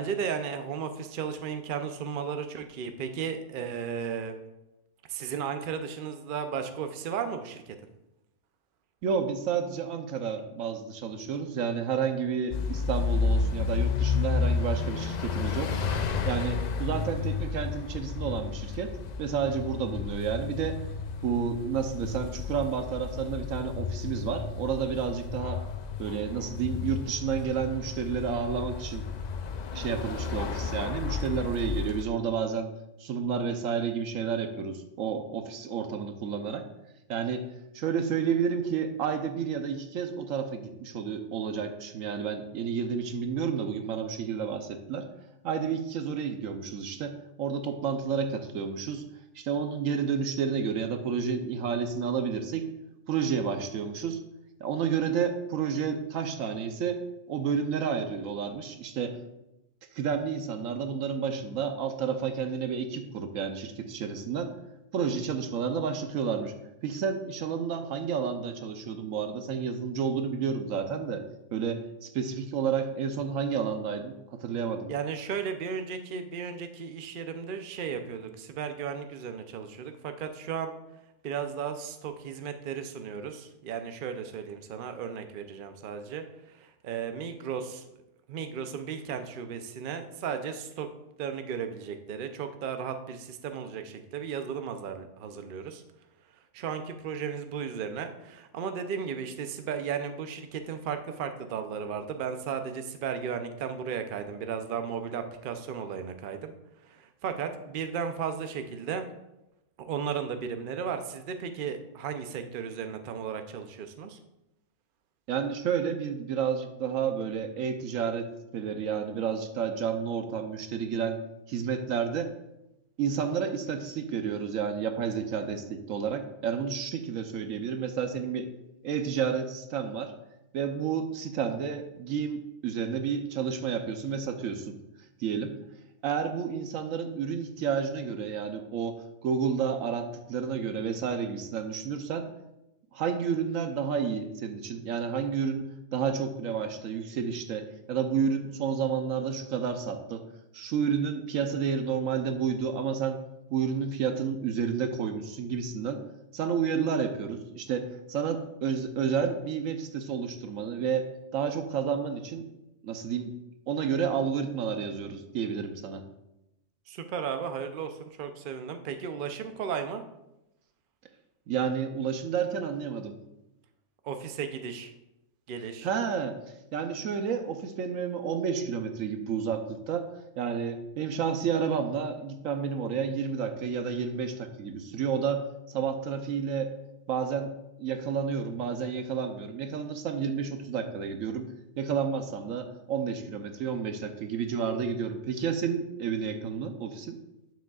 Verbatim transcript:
Bence de yani home office çalışma imkanı sunmaları çok iyi. Peki eee, sizin Ankara dışınızda başka ofisi var mı bu şirketin? Yok, biz sadece Ankara bazlı çalışıyoruz. Yani herhangi bir İstanbul'da olsun ya da yurt dışında herhangi başka bir şirketimiz yok. Yani bu zaten Teknokent'in içerisinde olan bir şirket ve sadece burada bulunuyor yani. Bir de bu nasıl desem Çukurambar taraflarında bir tane ofisimiz var. Orada birazcık daha böyle nasıl diyeyim yurt dışından gelen müşterileri ağırlamak için şey yapılmış bir ofis yani. Müşteriler oraya geliyor. Biz orada bazen sunumlar vesaire gibi şeyler yapıyoruz. O ofis ortamını kullanarak. Yani şöyle söyleyebilirim ki ayda bir ya da iki kez o tarafa gitmiş oluyor, olacakmışım. Yani ben yeni girdiğim için bilmiyorum da bugün bana bu şekilde bahsettiler. Ayda bir iki kez oraya gidiyormuşuz işte. Orada toplantılara katılıyormuşuz. İşte onun geri dönüşlerine göre ya da projenin ihalesini alabilirsek projeye başlıyormuşuz. Ya ona göre de proje kaç tane ise o bölümlere ayrılıyorlarmış. İşte kıdemli insanlar da bunların başında alt tarafa kendine bir ekip kurup yani şirket içerisinden proje çalışmalarına başlatıyorlarmış. Peki sen iş alanında hangi alanda çalışıyordun bu arada? Sen yazılımcı olduğunu biliyorum zaten de. Böyle spesifik olarak en son hangi alandaydın? Hatırlayamadım. Yani şöyle bir önceki bir önceki iş yerimde şey yapıyorduk. Siber güvenlik üzerine çalışıyorduk. Fakat şu an biraz daha stok hizmetleri sunuyoruz. Yani şöyle söyleyeyim sana örnek vereceğim sadece. Ee, Migros Migros'un Bilkent şubesine sadece stoklarını görebilecekleri çok daha rahat bir sistem olacak şekilde bir yazılım hazır- hazırlıyoruz. Şu anki projemiz bu üzerine. Ama dediğim gibi işte siber yani bu şirketin farklı farklı dalları vardı. Ben sadece siber güvenlikten buraya kaydım. Biraz daha mobil aplikasyon olayına kaydım. Fakat birden fazla şekilde onların da birimleri var. Siz de peki hangi sektör üzerine tam olarak çalışıyorsunuz? Yani şöyle biz birazcık daha böyle e-ticaret siteleri yani birazcık daha canlı ortam müşteri giren hizmetlerde insanlara istatistik veriyoruz yani yapay zeka destekli olarak. Yani bunu şu şekilde söyleyebilirim. Mesela senin bir e-ticaret siten var ve bu sitende giyim üzerine bir çalışma yapıyorsun ve satıyorsun diyelim. Eğer bu insanların ürün ihtiyacına göre yani o Google'da arattıklarına göre vesaire gibisinden düşünürsen hangi ürünler daha iyi senin için? Yani hangi ürün daha çok revaçta, yükselişte ya da bu ürün son zamanlarda şu kadar sattı. Şu ürünün piyasa değeri normalde buydu ama sen bu ürünün fiyatının üzerinde koymuşsun gibisinden sana uyarılar yapıyoruz. İşte sana öz- özel bir web sitesi oluşturmanı ve daha çok kazanman için nasıl diyeyim ona göre algoritmalar yazıyoruz diyebilirim sana. Süper abi, hayırlı olsun, çok sevindim. Peki ulaşım kolay mı? Yani ulaşım derken anlayamadım. Ofise gidiş, geliş. Ha, yani şöyle ofis benim evime on beş kilometre gibi bu uzaklıkta. Yani benim şahsi arabamla gitmem benim oraya yirmi dakika ya da yirmi beş dakika gibi sürüyor. O da sabah trafiğiyle bazen yakalanıyorum, bazen yakalanmıyorum. Yakalanırsam yirmi beş otuz dakikada gidiyorum. Yakalanmazsam da on beş kilometre, on beş dakika gibi civarda gidiyorum. Peki ya senin evine yakın mı ofisin?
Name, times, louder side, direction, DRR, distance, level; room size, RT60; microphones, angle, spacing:
voice 1, 0.0-4.3 5.1-7.8 74.9-80.8 81.2-87.9 88.3-90.9 91.2-95.8 96.5-106.5 106.8-109.1 109.8-114.2 166.9-170.0 174.0-174.9 175.5-175.9, right 7 dB, 55° right, 7 dB, 0.6 m, -35 dB
voice 2, 9.0-15.7 16.2-18.9 19.2-20.8 21.2-25.6 26.0-29.1 29.7-32.7 33.0-36.7 37.1-37.5 37.7-45.1 45.4-49.0 49.3-52.7 53.1-54.2 54.6-57.0 57.3-59.2 59.9-64.5 64.9-66.5 66.8-71.2 71.5-74.9 115.3-121.2 121.5-122.3 123.0-128.5 128.8-130.1 130.5-134.8 135.2-135.5 136.0-142.3 142.9-150.3 150.5-153.2 153.5-156.0 156.3-162.5 162.8-163.3 163.7-166.0 171.5-173.2 175.8-176.4 176.7-180.1 180.4-186.7 187.1-187.5 187.8-191.5 191.8-197.2, right 7 dB, 85° right, 8 dB, 1.1 m, -30 dB
sound 1, 12.5-32.0, left 5 dB, 85° left, 0.3 m, -32 dB
9.2 x 7.2 x 2.3 m, 0.92 s
omnidirectional pair, 1.4 m